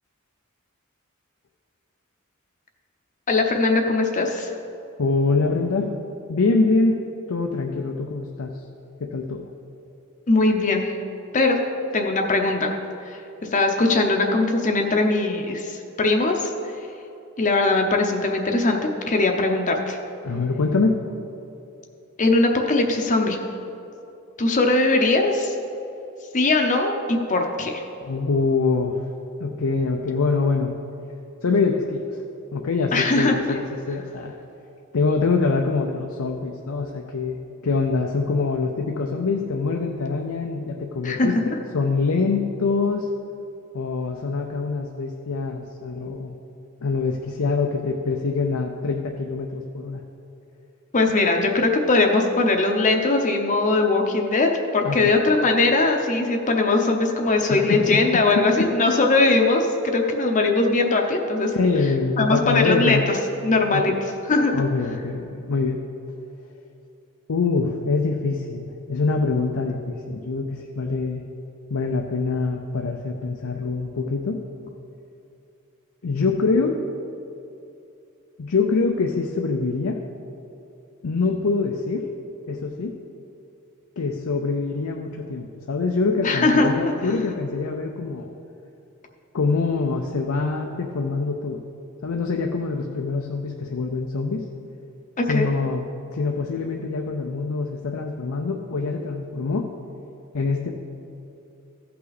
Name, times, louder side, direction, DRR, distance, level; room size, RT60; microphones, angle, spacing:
voice 1, 3.3-4.5 10.3-10.9 11.3-11.6 11.9-12.7 13.1-13.2 13.5-16.5 17.4-20.0 22.2-23.4 24.4-25.5 26.3-27.8 32.9-33.4 41.0-41.3 50.9-61.5 62.2-63.2 63.4-63.9 64.3-64.6 86.2-86.7 95.2-95.5, left 3 dB, 35° left, 3 dB, 0.7 m, -20 dB
voice 2, 5.0-5.9 6.3-7.0 7.3-8.5 9.0-9.4 20.2-21.0 28.0-29.0 29.4-30.7 31.4-32.0 32.5-34.3 34.9-43.1 43.7-46.3 46.8-50.0 54.8-55.2 57.3-58.0 58.4-58.7 61.5-63.1 63.7-63.9 64.5-65.8 67.3-71.3 71.7-74.4 76.0-76.7 78.4-80.0 81.0-82.1 82.5-82.9 84.0-88.3 89.3-91.6 92.0-94.4 95.3-95.9 96.1-99.7 100.3-100.7, left 4 dB, 80° left, 2 dB, 0.6 m, -24 dB
15.0 x 5.7 x 4.1 m, 2.8 s
head